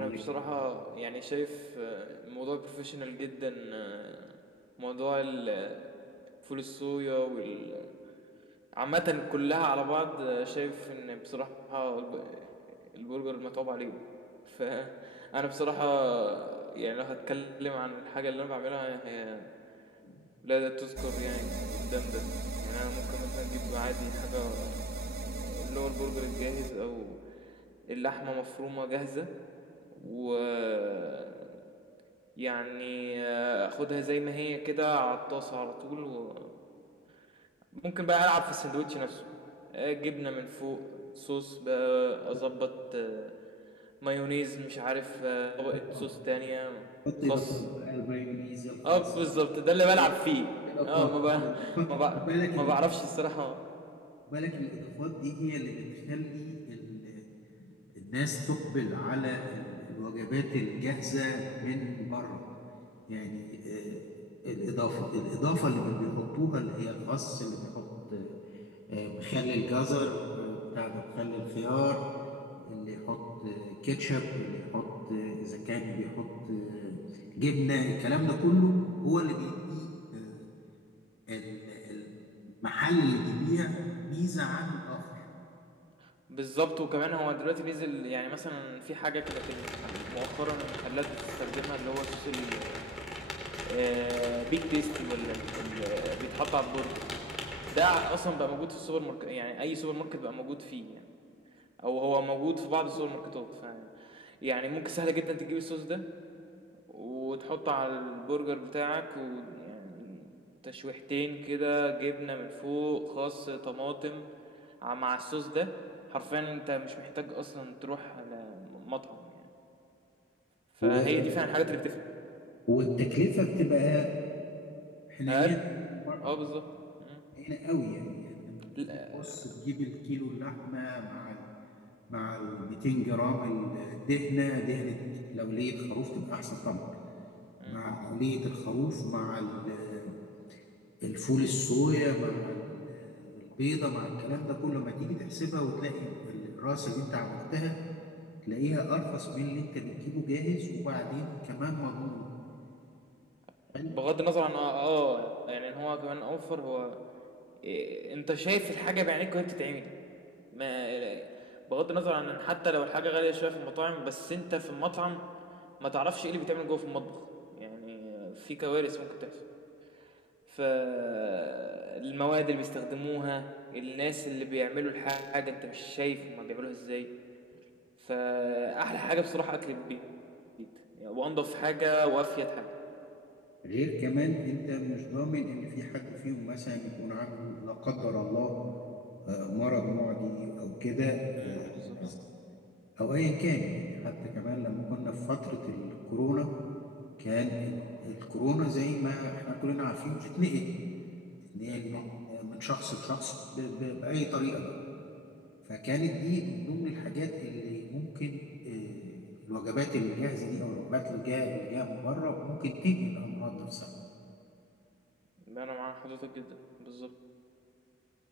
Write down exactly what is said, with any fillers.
انا بصراحة يعني شايف الموضوع بروفيشنال جدا. موضوع فول الصويا وال عامة كلها على بعض، شايف ان بصراحة البرجر المتعوب عليه. فانا بصراحة يعني لو هتكلم عن الحاجة اللي انا بعملها هي لا تذكر يعني قدام ده. يعني انا ممكن مثلا اجيب عادي حاجة اللي هو البرجر الجاهز او اللحمة مفرومة جاهزة، و يعني اخدها زي ما هي كده على الطاسة على طول، وممكن بقى العب في السندوتش نفسه، جبنة من فوق، صوص بقى اظبط مايونيز، مش عارف طبقة صوص تانية خاص. اه بالظبط ده اللي بلعب فيه. اه ما بقى ما, بقى ما بعرفش الصراحة. بالك الاضافات دي هي اللي بتخلي الناس تقبل على الوجبات الجاهزة من بره. يعني الإضافة الإضافة اللي بيحطوها اللي هي الخس، اللي بيحط مخلل جزر بتاع ده، مخلل خيار، اللي يحط كاتشب، اللي يحط إذا كان بيحط جبنة، الكلام ده كله هو اللي بيدي المحل اللي بيبيع ميزة عن الآخر. بالظبط. وكمان هو دلوقتي نزل يعني مثلا في حاجة كده مؤخرا المحلات بتستخدمها اللي هو صوص البيك تيستي ولا اللي بيتحط على البرجر ده، اصلا بقى موجود في السوبر ماركت. يعني اي سوبر ماركت بقى موجود فيه يعني، او هو موجود في بعض السوبر ماركتات. ف يعني ممكن سهله جدا تجيب الصوص ده وتحطه على البرجر بتاعك، ويعني تشويحتين كده، جبنه من فوق، خس، طماطم مع الصوص ده. حرفيا انت مش محتاج اصلا تروح على مطعم يعني. فهي دي فعلا الحاجات اللي بتفرق، والتكلفه بتبقى حنينه. اه بالظبط، هنا قوي يعني. بص تجيب الكيلو اللحمه مع مع ال مئتين جرام الدهنه، دهنه لوليه الخروف تبقى احسن طبعا، مع لوليه الخروف مع الفول الصويا مع البيضه مع الكلام ده كله، لما تيجي تحسبها وتلاقي الراسه اللي انت عملتها تلاقيها ارخص من اللي انت بتجيبه جاهز، وبعدين كمان مضمون. بغض النظر عن اه يعني هو كمان اوفر. هو إيه انت شايف الحاجه بعينيك وهي بتتعمل، ما بغض النظر عن حتى لو الحاجه غاليه شويه في المطاعم، بس انت في المطعم ما تعرفش ايه اللي بيتعمل جوه في المطبخ. يعني في كوارث ممكن تحصل. فالمواد اللي بيستخدموها، الناس اللي بيعملوا الحاجه انت مش شايف هما بيعملوها ازاي. فاحلى حاجه بصراحه اكل البيت يعني، وانضف حاجه وافيد حاجه. غير كمان انت مش ضامن ان في حد فيهم مثلا يكون عنده لا قدر الله مرض معدي او كده او ايا كان. حتى كمان لما كنا في فتره الكورونا، كان الكورونا زي ما احنا كلنا عارفين بتتنقل بتتنقل من شخص لشخص باي طريقه. فكانت دي من ضمن الحاجات اللي ممكن الوجبات الجاهزه دي او الوجبات اللي جايه اللي جايه من بره ممكن تنقل الامراض نفسها. انا مع حضرتك جدا بالظبط.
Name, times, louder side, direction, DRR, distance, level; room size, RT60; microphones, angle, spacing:
voice 1, 0.0-4.3 4.8-5.9 6.5-7.9 8.7-12.5 12.9-14.0 14.5-19.5 20.4-22.2 22.6-24.8 25.2-27.2 27.4-27.5 27.9-29.3 30.0-31.5 32.4-36.5 37.7-39.3 39.7-43.3 44.0-46.9 47.3-47.5 48.8-52.2 52.6-53.6 54.5-54.6 86.0-92.8 93.6-97.2 97.5-101.0 101.8-106.1 106.9-110.3 110.6-114.2 114.8-115.8 116.1-119.4 120.8-122.0 125.3-125.6 126.2-126.7 127.0-127.2 128.8-129.4 137.6-137.8 153.9-157.0 157.6-159.9 160.5-165.2 165.8-167.3 167.6-169.3 170.5-177.1 178.0-180.1 180.6-180.7 181.0-182.7 191.4-192.0 201.6-201.8 215.5-217.2, right 2 dB, 30° right, 8 dB, 1.2 m, -33 dB
sound 1, 21.0-26.7, right 2 dB, 55° right, 0.9 m, -37 dB
voice 2, 47.0-49.0 50.0-50.1 50.8-51.1 51.4-51.8 52.3-52.7 54.3-57.2 57.6-62.4 63.1-64.0 64.4-68.6 68.9-72.0 72.6-77.0 77.4-78.7 79.0-80.4 81.3-85.2 118.7-118.8 120.8-121.3 122.7-124.1 125.1-125.6 126.0-126.3 127.3-128.6 128.9-131.5 132.1-135.0 135.3-136.8 137.7-140.1 141.0-147.7 148.5-152.3 153.7-153.9 183.6-188.5 189.2-192.2 193.0-196.5 197.2-200.7 201.5-204.7 205.7-213.9, left 1 dB, 80° left, 0 dB, 1.6 m, -33 dB
sound 2, 89.2-98.2, equal, ahead, 3.1 m, -40 dB
23.5 x 19.5 x 9.5 m, 2.8 s
head